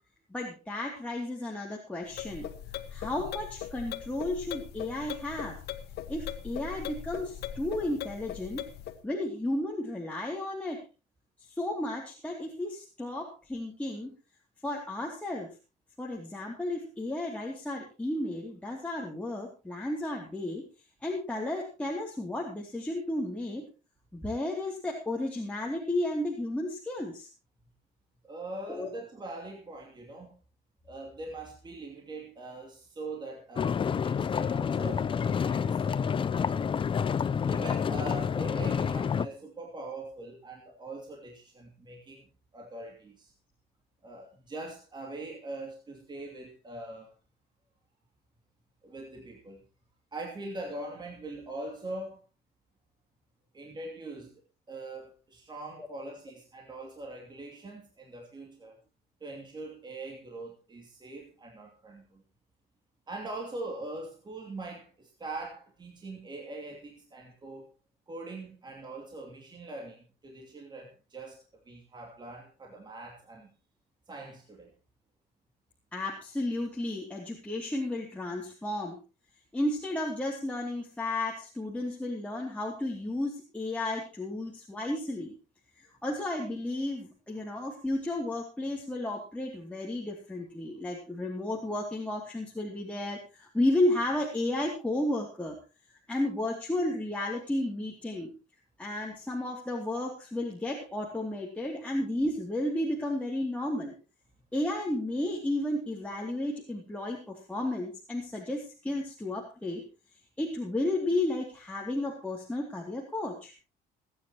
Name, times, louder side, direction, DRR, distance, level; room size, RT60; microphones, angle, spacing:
voice 1, 0.3-2.5 2.9-5.6 6.1-8.6 9.0-10.8 11.5-14.1 14.6-15.5 16.0-20.6 21.0-23.6 24.1-27.3 28.7-28.9 55.8-55.9 75.9-79.0 79.5-85.3 85.8-95.6 95.9-98.3 98.8-103.9 104.5-109.8 110.4-113.5, left 1 dB, 10° left, -2 dB, 2.7 m, -33 dB
sound 1, 2.1-9.0, left 11 dB, 75° left, 1.4 m, -40 dB
voice 2, 28.2-30.3 30.8-37.0 37.4-43.3 44.0-47.1 48.8-49.6 50.1-52.2 53.5-54.4 54.7-58.8 59.2-62.2 63.1-67.7 68.1-73.5 74.1-74.7 87.4-87.5, right 2 dB, 25° right, 1 dB, 2.7 m, -42 dB
sound 2, 33.6-39.3, left 7 dB, 30° left, 0.6 m, -28 dB
27.5 x 9.6 x 3.0 m, 0.31 s
cardioid pair, 110°, 17 cm